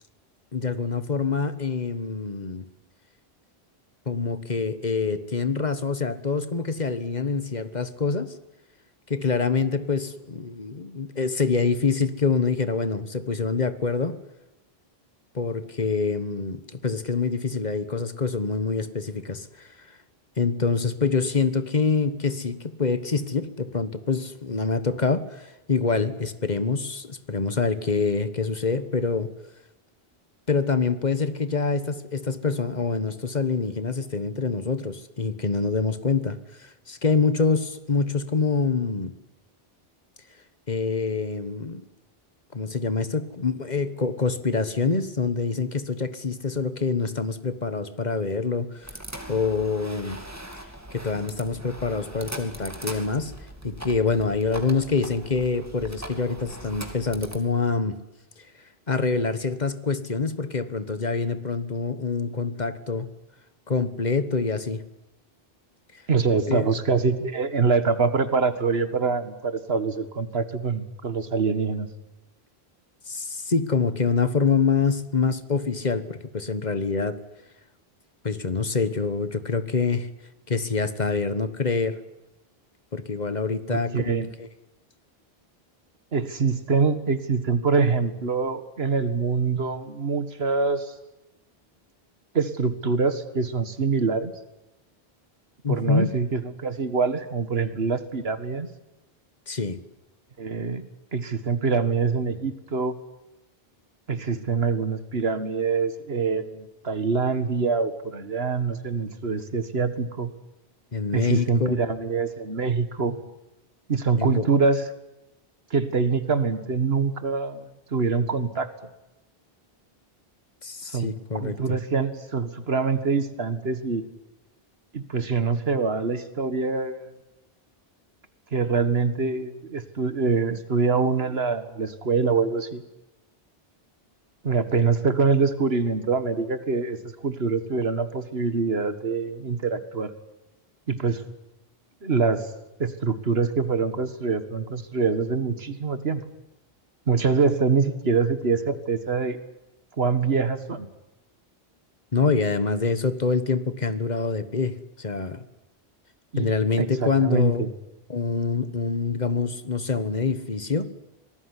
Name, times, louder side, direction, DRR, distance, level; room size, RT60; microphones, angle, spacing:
voice 1, 0.5-2.7 4.1-8.3 9.1-14.2 15.3-20.0 20.4-29.3 30.5-39.1 40.7-41.8 42.5-48.9 49.3-50.2 50.9-53.3 53.6-58.0 58.9-63.1 63.7-64.8 65.9-66.0 66.5-66.7 73.1-77.2 78.2-80.1 80.5-82.0 82.9-84.1 84.4-84.5 95.6-96.1 99.5-99.8 110.9-111.7 114.2-114.5 120.6-121.8 152.1-155.4 156.4-157.7 158.1-160.8, left 4 dB, 45° left, 12 dB, 1.4 m, -26 dB
sound 1, 48.8-57.4, right 1 dB, 15° right, 2.6 m, -40 dB
voice 2, 66.1-71.9 83.7-84.3 86.1-90.9 92.3-94.3 95.7-98.7 100.4-100.8 101.1-103.0 104.1-110.3 111.1-113.2 113.9-114.8 115.7-118.7 120.9-121.1 121.4-124.1 124.9-127.0 128.5-132.8 134.4-140.1 140.9-141.2 142.0-142.5 142.8-146.2 147.1-149.4 150.0-150.9 156.3-156.5 156.8-157.7, right 4 dB, 80° right, 12 dB, 1.9 m, -25 dB
25.5 x 19.0 x 9.8 m, 0.94 s
omnidirectional pair, 1.0 m